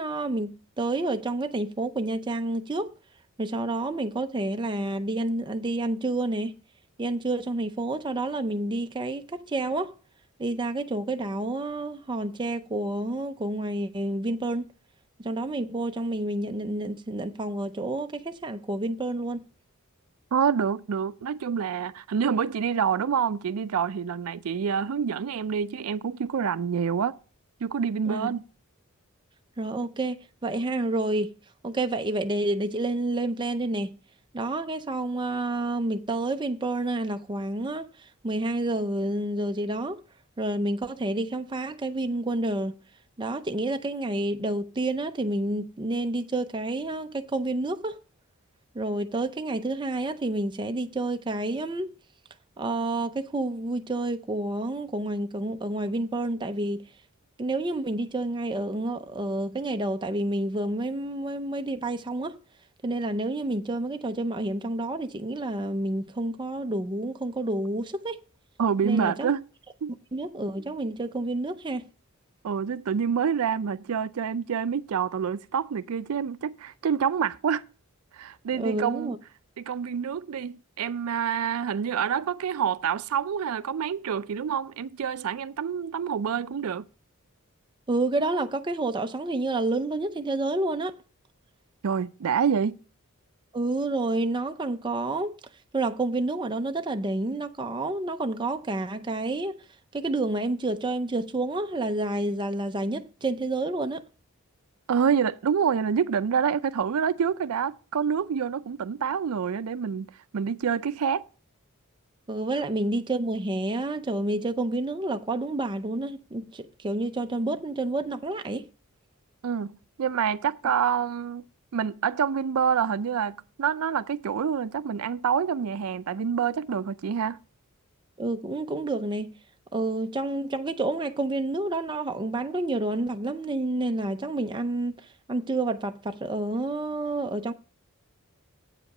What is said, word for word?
ờ, mình tới ở trong cái thành phố của Nha Trang trước, rồi sau đó mình có thể là đi ăn ăn- đi ăn trưa này, đi ăn trưa trong thành phố, sau đó là mình đi cái cáp treo á, đi ra cái chỗ cái đảo ờ, Hòn Tre của của ngoài Vinpearl, trong đó mình vô trong mình mình nhận nhận nhận, nhận phòng ở chỗ cái khách sạn của Vinpearl luôn. Ờ, được được, nói chung là hình như hôm bữa chị đi rồi đúng không? Chị đi rồi thì lần này chị ờ, hướng dẫn em đi chứ em cũng chưa có rành nhiều á, chưa có đi À, Vinpearl. rồi ok, vậy ha, rồi ok, vậy vậy để để chị lên lên plan đây nè. Đó, cái xong ờ, mình tới Vinpearl này là khoảng ờ, mười hai giờ giờ gì đó, rồi mình có thể đi khám phá cái VinWonder. Đó, chị nghĩ là cái ngày đầu tiên á thì mình nên đi chơi cái ờ, cái công viên nước á, rồi tới cái ngày thứ hai á thì mình sẽ đi chơi cái ừm, ờ, cái khu vui chơi của của ngoài ở ngoài Vinpearl. Tại vì nếu như mình đi chơi ngay ở ở cái ngày đầu, tại vì mình vừa mới mới, mới đi bay xong á, cho nên là nếu như mình chơi mấy cái trò chơi mạo hiểm trong đó thì chị nghĩ là mình không có đủ không có đủ sức ấy, Ờ, bị nên là mệt chắc á. công viên nước ở chắc mình chơi công viên nước ha. Ờ, chứ tự nhiên mới ra mà chơi cho em chơi mấy trò tàu lượn stop này kia chứ em chắc chắc em chóng mặt quá. Đi đi Ừ đúng công rồi. đi công viên nước đi. Em à, hình như ở đó có cái hồ tạo sóng hay là có máng trượt gì đúng không? Em chơi sẵn em tắm tắm hồ bơi cũng được. Ừ, cái đó là có cái hồ tạo sóng hình như là lớn lớn nhất trên thế giới luôn á. Rồi, đã vậy. Ừ, rồi nó còn có, tức là công viên nước ở đó nó rất là đỉnh, nó có nó còn có cả cái cái cái đường mà em trượt cho em trượt xuống á, là dài dài là dài nhất trên thế giới luôn á. Ờ, vậy là đúng rồi, vậy là nhất định ra đó em phải thử cái đó trước, cái đã có nước vô nó cũng tỉnh táo người á, để mình mình đi chơi cái khác. Ừ, với lại mình đi chơi mùa hè á, trời ơi, mình chơi công viên nước là quá đúng bài luôn á. Ch- kiểu như cho chân bớt chân bớt nóng lại ấy. Ừ. Nhưng mà chắc um, mình ở trong Vinpearl là hình như là nó nó là cái chuỗi luôn, là chắc mình ăn tối trong nhà hàng tại Vinpearl chắc được rồi chị ha. Ừ, cũng cũng được này. Ừ, trong trong cái chỗ ngay công viên nước đó nó họ cũng bán có nhiều đồ ăn vặt lắm, nên nên là chắc mình ăn ăn trưa vặt vặt vặt ở ở trong.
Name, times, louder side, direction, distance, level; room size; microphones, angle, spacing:
voice 1, 0.0-2.9 3.4-6.6 7.0-9.9 10.4-14.7 15.2-19.4 28.1-28.3 29.6-31.3 31.6-34.0 34.3-37.9 38.2-40.0 40.4-42.8 43.2-48.0 48.7-51.9 52.6-56.8 57.4-62.4 62.8-68.2 68.8-69.3 70.1-71.9 78.5-79.2 87.9-91.0 93.5-95.4 95.7-99.6 99.9-104.0 112.3-118.7 128.2-129.3 129.7-137.5, right 2 dB, 20° right, 0.5 m, -29 dB
voice 2, 20.3-27.1 27.6-28.4 68.6-69.4 69.8-69.9 72.4-77.7 78.2-79.1 79.6-86.8 91.8-92.8 104.9-110.1 110.3-111.2 119.4-121.4 121.7-127.4, right 7 dB, 80° right, 0.4 m, -27 dB
8.2 x 5.0 x 6.5 m
head